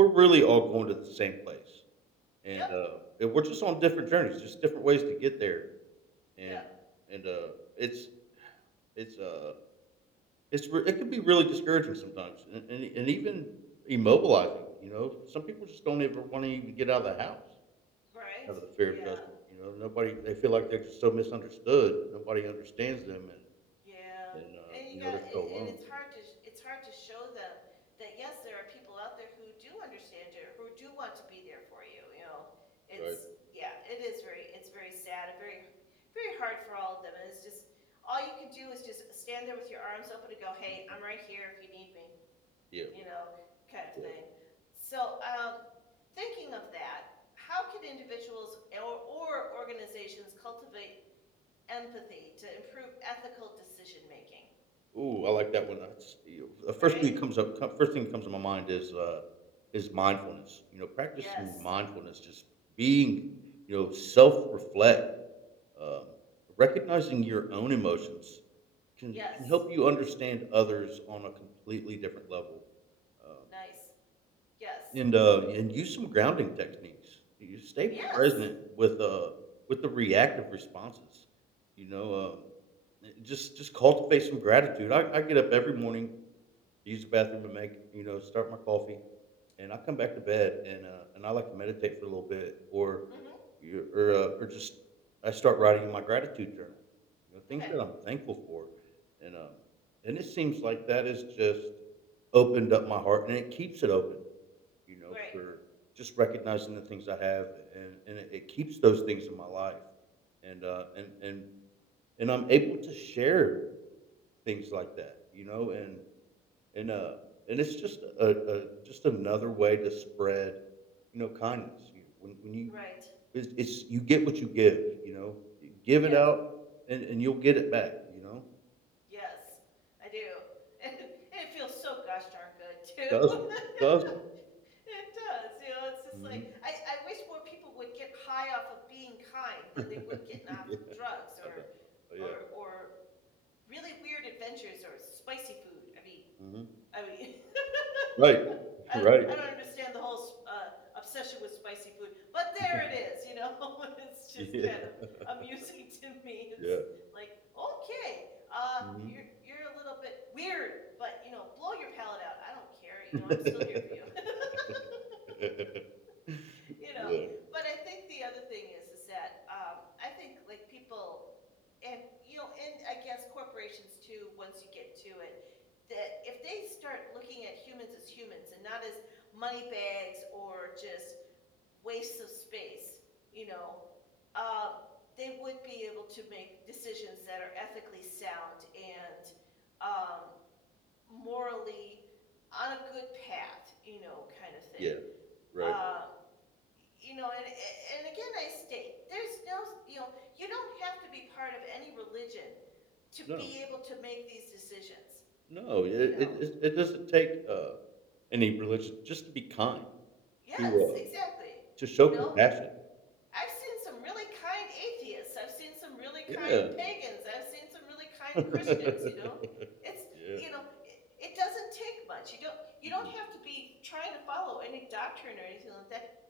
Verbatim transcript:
we're really all going to the same place, and, Yep. uh, and we're just on different journeys, just different ways to get there, and Yeah. and, uh, it's it's, uh, it's re it can be really discouraging sometimes, and and and even immobilizing, you know? Some people just don't ever wanna even get out of the house Right. out of the fear of Yeah. judgment, you know? Nobody they feel like they're just so misunderstood, nobody understands them, and Yeah, and, uh, and you you know, got they're so and and it's alone. hard to sh it's hard to show them that, yes, there are people out there who do understand you, who do want to be there for you, you know? Right. It's yeah, it is very it's very sad and very very hard for all of them, and it's just all you can do is just stand there with your arms open and go, "Hey, Mhm. I'm right here if you need me," Yeah. you know, kind of Yeah. thing. So, um, thinking of that, how can individuals or or organizations cultivate empathy to improve ethical decision making? Ooh, I like that one. That's you the first thing Right? that comes up co first thing that comes to my mind is, uh, is mindfulness. You know, practicing Yes. mindfulness, just being, you know, self-reflect, um, recognizing your own emotions can can Yes. help you understand others on a completely different level. Um, Nice. Yes. and, uh, and use some grounding techniques. You stay Yes. present with, uh, with the reactive responses, you know, um, eh, just just cultivate some gratitude. I I get up every morning, use the bathroom to make you know, start my coffee, and I come back to bed, and, uh, and I like to meditate for a little bit, or Mhm. you or, uh, or just I start writing in my gratitude journal, you know, things Okay. that I'm thankful for, and, um, and it seems like that has just opened up my heart, and it keeps it open, you know, Right. for just recognizing the things I have, and and it, it keeps those things in my life, and uh, and and and I'm able to share things like that, you know, and and uh, and it's just a, a just another way to spread, you know, kindness. You, when when you Right. it's, it's you get what you give, you know, you give it Yes. out, and and you'll get it back, you know. Yes. I do. And it feels so gosh darn good too. Doesn't doesn't. It does, you know, it's just like Mhm. I I wish more people would get high off of being kind than they would getting off of Yeah, drugs I or know. Oh, yeah. or or really weird adventures or spicy food. I mean Mhm. I mean Right. I Right. I don't understand the whole s uh, obsession with spicy food, but there it is, you know? It's just Yeah. kind of amusing to me. Yeah. It's like, "Okay, uh, you're Mhm. you're a little bit weird, but, you know, blow your palate out. I don't care, you know, I'm still here for you." You know? Yeah. But I think the other thing is is that, um, I think, like, people and, you know, and I guess corporations too, once you get to it, that if they start looking at humans as humans and not as money bags or just wastes of space, you know, um, they would be able to make decisions that are ethically sound and um, morally on a good path, you know, kind of thing. Yeah. Right. Um, you know, and and again, I state there's no, you know, you don't have to be part of any religion to No. be able to make these decisions. No, it You it know, it it doesn't take, uh, any religion just to be kind, to, yes, uh, exactly. to show You know, compassion. I've seen some really kind atheists. I've seen some really kind Yeah. pagans. I've seen some really kind Christians, you know? It's Yeah. you know, it, it doesn't take much. You don't you don't Mm-mm. have to be trying to follow any doctrine or anything like that.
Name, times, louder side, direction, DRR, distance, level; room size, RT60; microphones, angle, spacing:
voice 1, 0.0-1.6 2.4-2.9 3.2-5.6 6.4-6.6 7.1-8.1 8.4-8.5 9.0-9.5 10.5-13.5 13.9-17.4 18.5-19.2 19.5-23.3 24.3-25.7 33.0-33.2 42.7-42.9 44.0-44.1 54.9-55.9 56.3-59.2 59.7-62.4 62.8-63.2 63.7-64.3 64.7-65.0 65.8-66.0 66.6-68.3 69.0-69.2 69.4-71.3 71.7-72.0 72.3-72.6 73.2-73.4 74.9-76.9 77.4-78.5 78.7-79.3 79.8-80.9 81.8-82.4 83.0-86.1 86.9-87.7 87.9-89.0 89.6-93.0 93.6-94.7 95.2-96.7 97.5-98.2 98.5-98.7 99.2-99.5 100.0-101.6 102.3-104.0 104.9-105.5 106.0-107.5 107.7-109.8 110.4-111.4 112.2-113.6 114.5-116.0 116.8-117.2 117.5-120.5 121.1-121.7 121.9-122.7 123.3-125.3 125.6-126.4 126.9-128.4 133.1-133.3 133.8-134.0 136.2-136.4 140.7-140.8 142.1-142.3 146.4-146.7 148.2-148.4 148.9-149.2 154.4-154.7 156.6-156.8 158.9-159.1 163.1-163.2 165.4-165.7 166.3-166.4 167.0-167.3 194.8-195.0 195.5-195.7 203.3-203.5 205.5-207.7 208.3-209.8 210.6-211.0 211.8-212.1 212.4-212.5 216.3-216.7 218.3-219.1 220.2-220.4, right 6 dB, 35° right, 12 dB, 0.6 m, -29 dB
voice 2, 18.1-18.6 18.9-19.3 23.8-24.4 24.7-27.6 28.0-32.4 32.9-33.2 33.5-35.7 36.1-37.6 38.0-42.1 42.9-43.3 43.7-44.3 44.8-45.6 46.1-47.0 47.4-50.9 51.7-54.5 56.8-57.1 61.1-61.6 69.1-69.4 73.5-73.8 74.6-74.8 77.9-78.2 93.1-93.4 97.5-97.7 105.1-105.3 122.7-123.1 126.0-126.2 129.1-129.4 130.0-130.4 130.8-134.1 134.7-140.7 140.9-141.6 142.2-142.9 143.7-146.2 146.9-148.5 148.9-154.9 155.2-156.6 157.1-157.3 157.5-158.2 158.5-160.7 161.0-165.2 166.5-167.1 167.5-171.2 171.8-175.6 175.9-181.1 181.8-183.0 183.3-183.8 184.3-184.7 185.2-189.3 189.8-190.3 191.1-192.0 192.5-194.9 195.6-196.1 197.0-202.5 203.1-205.0 206.0-206.3 210.4-211.6 212.0-212.4 213.3-219.4 219.8-222.5 222.8-226.0, left 2 dB, 85° left, 2 dB, 1.9 m, -42 dB
13.0 x 5.5 x 3.3 m, 0.98 s
cardioid pair, 110°, 17 cm